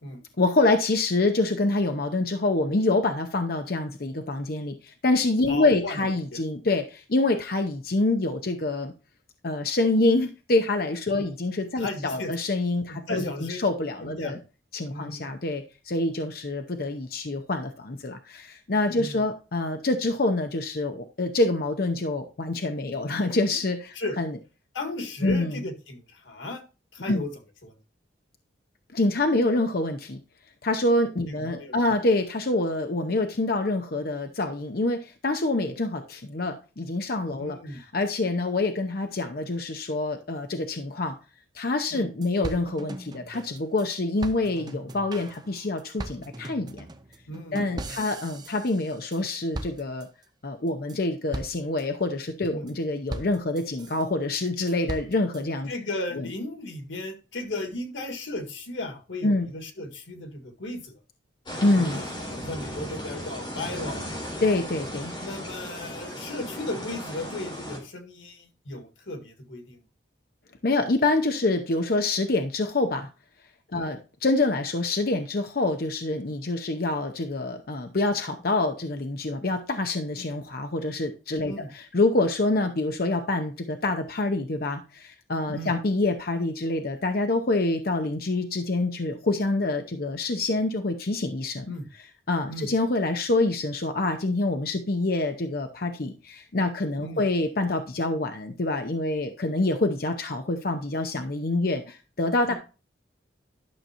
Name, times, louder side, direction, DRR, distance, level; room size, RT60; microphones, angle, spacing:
voice 1, 0.4-8.9 9.4-14.4 14.7-24.4 25.2-25.6 27.1-27.2 28.9-30.2 30.6-41.2 41.5-46.9 47.5-50.1 50.4-55.7 56.1-56.3 59.2-59.5 61.6-62.0 64.4-65.1 70.6-73.1 73.7-91.7 92.3-102.5, left 2 dB, 55° left, 6 dB, 0.7 m, -26 dB
voice 2, 5.5-6.0 6.3-6.4 11.1-11.2 11.8-12.3 12.9-13.6 14.0-14.4 14.9-15.3 19.0-19.3 23.9-24.2 24.7-26.6 26.9-27.3 27.6-27.8 31.3-31.8 37.4-37.8 41.9-42.1 47.3-48.1 52.5-52.7 55.7-61.0 61.8-64.1 65.2-69.8 73.7-73.9 81.4-81.7 85.5-85.7 91.7-91.8 92.5-92.7 97.0-97.2 102.5-102.6, left 2 dB, 90° left, 6 dB, 1.9 m, -35 dB
sound 1, 41.6-41.7 41.9-42.0 42.2-43.9 44.2-49.2 49.5-50.2 50.7-51.0 51.3-51.8 52.2-52.7 53.1-54.0 54.5-55.4, right 1 dB, 20° right, 0.7 m, -39 dB
sound 2, 61.5-67.8, equal, 25° left, 3.9 m, -36 dB
11.5 x 6.6 x 2.9 m, 0.33 s
head